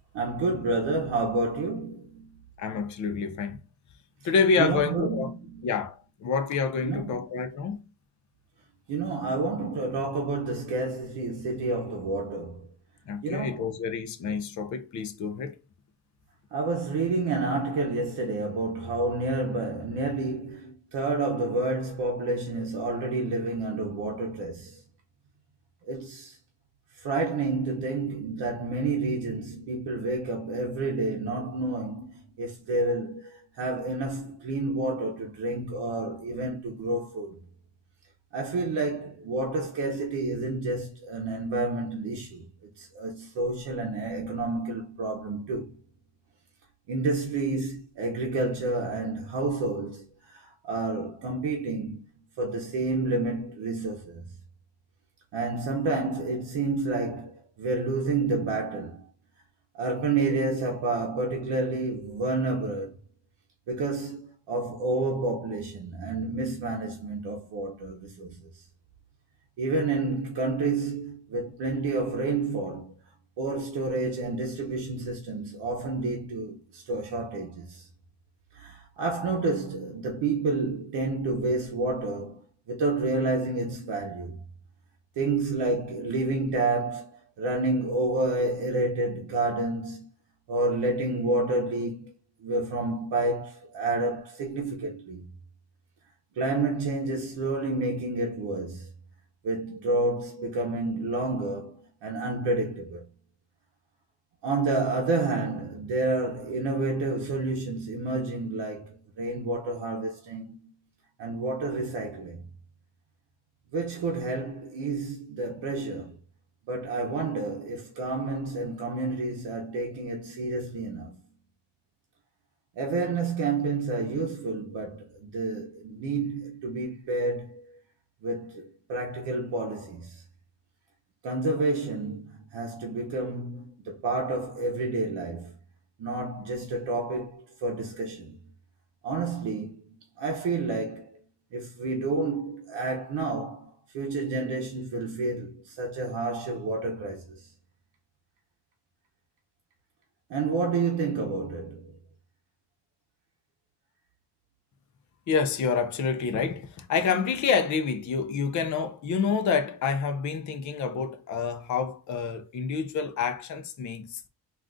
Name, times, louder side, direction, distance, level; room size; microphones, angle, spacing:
voice 1, 0.1-2.4 4.6-5.7 6.8-7.5 8.9-12.7 13.2-13.7 16.5-24.8 25.9-26.4 27.0-37.4 38.3-45.8 46.9-54.2 55.3-59.1 59.7-63.0 63.7-68.4 69.6-72.9 73.4-77.9 78.5-84.4 85.2-90.1 90.5-92.1 92.4-95.3 96.4-98.9 99.4-103.1 104.4-110.7 111.2-112.4 113.7-116.2 116.7-121.1 122.8-127.8 128.2-130.2 131.2-135.5 136.0-138.4 139.0-141.2 141.5-143.7 143.9-147.5 150.3-152.0, right 3 dB, 65° right, 0.7 m, -29 dB
voice 2, 2.6-3.6 4.2-5.3 5.6-7.8 13.1-15.6 155.3-164.3, left 5 dB, 45° left, 0.5 m, -28 dB
3.5 x 2.4 x 2.4 m
cardioid pair, 145°, 43 cm